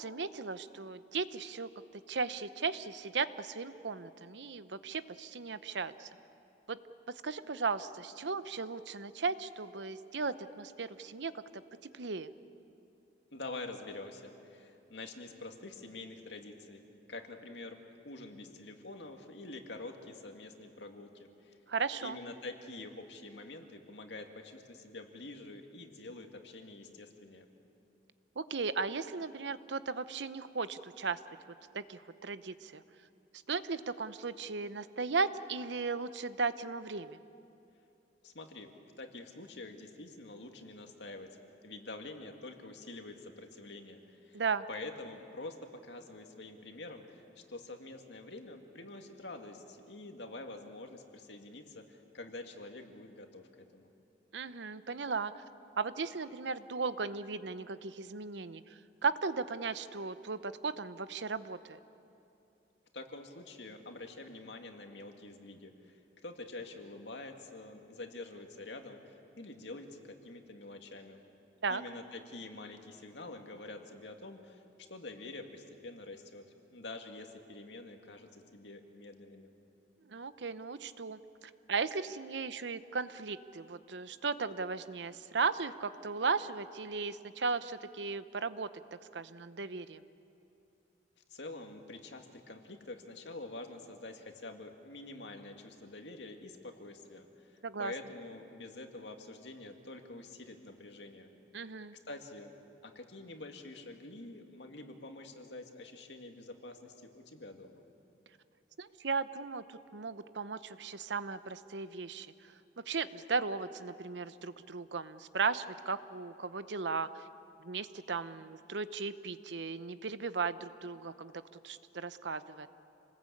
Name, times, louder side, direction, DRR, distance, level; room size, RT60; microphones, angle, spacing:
voice 1, 0.0-6.1 6.7-6.8 7.1-11.6 11.9-12.3 21.7-22.2 28.4-31.2 31.7-32.8 33.5-37.2 44.3-44.7 54.3-55.4 55.8-61.8 71.6-71.8 80.0-81.2 81.7-88.7 89.1-90.0 97.6-97.9 101.5-101.9 108.8-112.5 112.9-117.3 117.6-122.7, right 4 dB, 80° right, 13 dB, 0.8 m, -36 dB
voice 2, 13.3-16.8 17.1-21.6 22.0-27.5 38.2-38.7 39.0-41.3 41.6-44.4 44.7-53.9 62.9-71.2 71.7-76.4 76.7-79.5 91.3-101.3 102.1-102.5 102.8-107.8, left 2 dB, 75° left, 4 dB, 2.2 m, -47 dB
27.5 x 20.0 x 8.6 m, 2.7 s
head